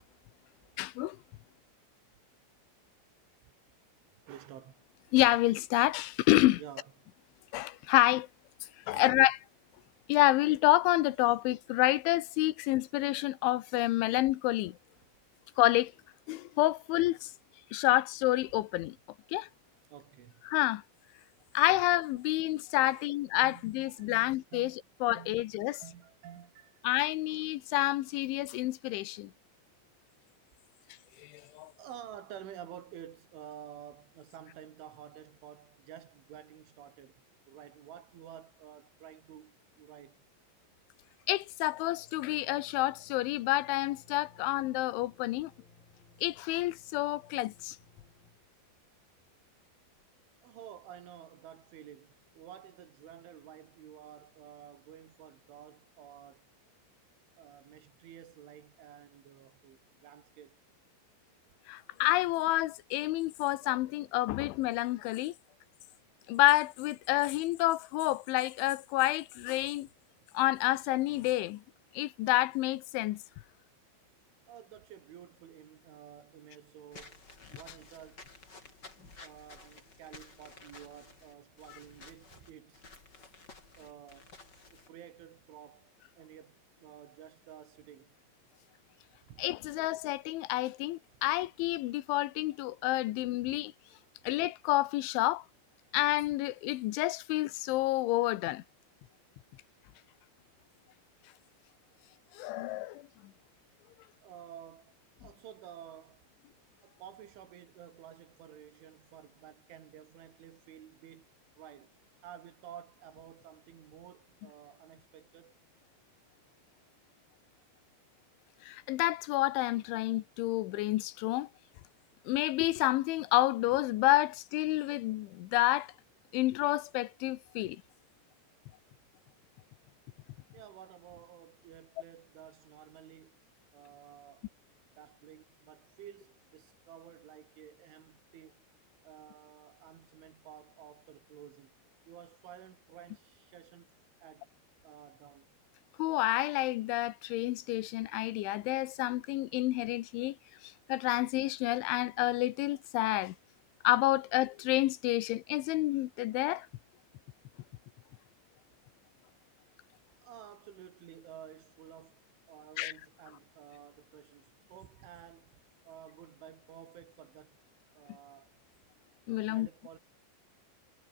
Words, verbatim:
We'll start. Yeah, we'll start. Yeah. Hi. Right. Yeah, we'll talk on the topic. Writer seeks inspiration of a melancholy, colic, hopeful s- short story opening. Okay. Okay. Huh. I have been starting at this blank page for ages. I need some serious inspiration. Uh, tell me about it. Uh, sometimes the hardest part just getting started. Right. What you are uh, trying to write. It's supposed to be a short story, but I am stuck on the opening. It feels so clutch. Oh, I know that feeling. What is the general vibe you are uh, going for? Dark or uh, mysterious light and uh, landscape? I was aiming for something a bit melancholy, but with a hint of hope, like a quiet rain on a sunny day, if that makes sense. Uh, that's a beautiful Im- uh, image. So, what is the um, Cali part you are uh, struggling with? It's uh, created prop and a, uh, just the sitting. It's a setting I think I keep defaulting to a dimly lit coffee shop, and it just feels so overdone. Uh, also, the a coffee shop is a classic for Asian for, but can definitely feel bit tried. Have you thought about something more uh, unexpected? That's what I am trying to brainstorm. Maybe something outdoors, but still with that introspective feel. Yeah, what about a place that's normally uh, bustling but feels discovered like a empty uh, amusement park after closing? Your silent train session at uh, dawn. Oh, I like the train station idea. There's something inherently uh, transitional and a little sad about a train station, isn't there? Uh, absolutely, uh, it's full of arrivals and uh, depressions, hope and uh, goodbye, perfect for that uh, Well, melancholy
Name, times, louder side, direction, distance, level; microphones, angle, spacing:
voice 1, 0.8-1.2 5.1-6.6 7.5-8.3 8.9-9.4 10.1-14.8 15.6-15.9 16.3-17.3 17.7-19.0 19.3-19.5 20.5-20.8 21.5-25.8 26.8-29.3 31.2-31.7 41.3-45.5 46.2-47.8 61.7-65.3 66.3-69.9 70.3-71.6 71.9-73.2 89.4-93.7 94.2-95.4 95.9-98.6 102.4-103.0 118.7-121.5 122.3-125.9 126.3-127.8 146.0-150.4 150.9-153.3 153.8-156.7 162.8-162.9 169.3-169.7, left 17 dB, 90° left, 3.4 m, -29 dB
voice 2, 4.3-4.8 6.6-6.9 8.9-9.1 19.9-20.4 22.9-23.1 23.4-24.8 25.2-27.0 31.8-40.2 50.4-56.4 57.4-60.6 74.5-77.2 77.5-78.3 79.2-82.8 83.8-84.3 84.7-88.1 89.3-89.4 93.4-93.6 104.2-104.9 105.2-106.2 106.8-111.3 111.6-112.0 112.2-115.5 130.5-133.3 133.7-134.5 135.0-138.6 139.0-141.7 142.1-143.9 144.2-144.6 144.8-145.5 160.2-162.2 162.5-165.6 165.8-167.6 167.9-168.5 169.4-170.0, right 10 dB, 90° right, 5.1 m, -51 dB
sound 1, 39.0-39.4 39.7-39.8 40.1-50.7, left 4 dB, 50° left, 8.6 m, -63 dB
Walk footsteps / Squeak, 76.9-84.9, left 3 dB, 25° left, 4.7 m, -54 dB
omnidirectional pair, 5.3 m